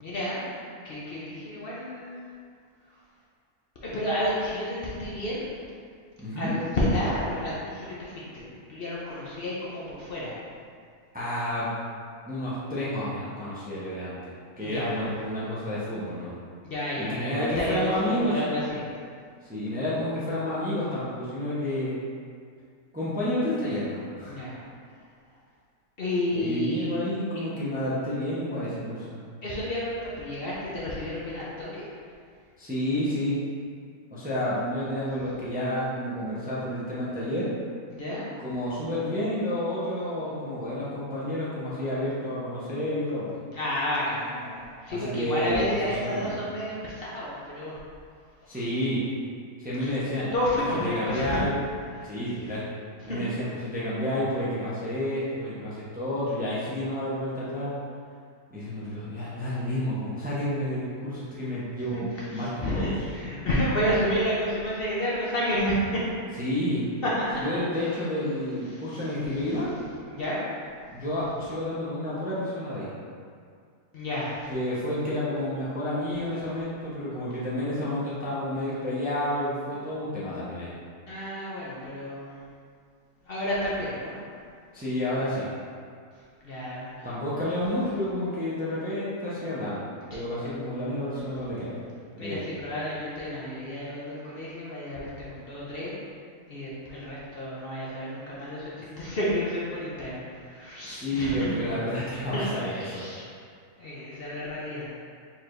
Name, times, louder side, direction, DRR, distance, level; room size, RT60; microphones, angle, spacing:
voice 1, 0.0-2.2 2.9-3.0 3.8-5.7 6.3-10.4 14.6-15.0 16.6-18.9 24.3-24.6 26.0-26.9 27.3-27.4 29.4-31.9 35.2-35.3 37.9-38.3 43.5-47.8 49.8-49.9 50.3-51.4 51.9-52.1 53.0-53.2 61.8-66.0 67.0-67.4 67.7-68.0 68.7-69.6 70.1-70.4 71.0-71.1 73.9-74.5 81.1-82.4 83.2-84.2 86.4-87.1 90.1-90.5 92.2-95.9 96.5-101.8 102.2-102.5 102.7-103.2 103.8-104.9, left 1 dB, 50° left, -7 dB, 0.8 m, -31 dB
voice 2, 6.2-6.5 11.1-11.7 12.2-16.4 17.0-18.5 19.5-21.9 22.9-24.4 26.3-29.2 32.6-33.3 34.1-37.5 38.4-43.3 44.9-46.4 48.5-49.0 49.6-50.3 50.8-51.5 52.0-52.6 53.1-57.7 58.5-62.9 66.4-66.8 67.3-69.7 70.9-72.9 74.5-80.7 84.7-85.5 87.0-89.8 90.1-91.8 92.2-92.5 100.8-103.0, left 1 dB, 10° right, -9 dB, 0.6 m, -30 dB
4.6 x 4.1 x 2.6 m, 2.2 s
omnidirectional pair, 1.4 m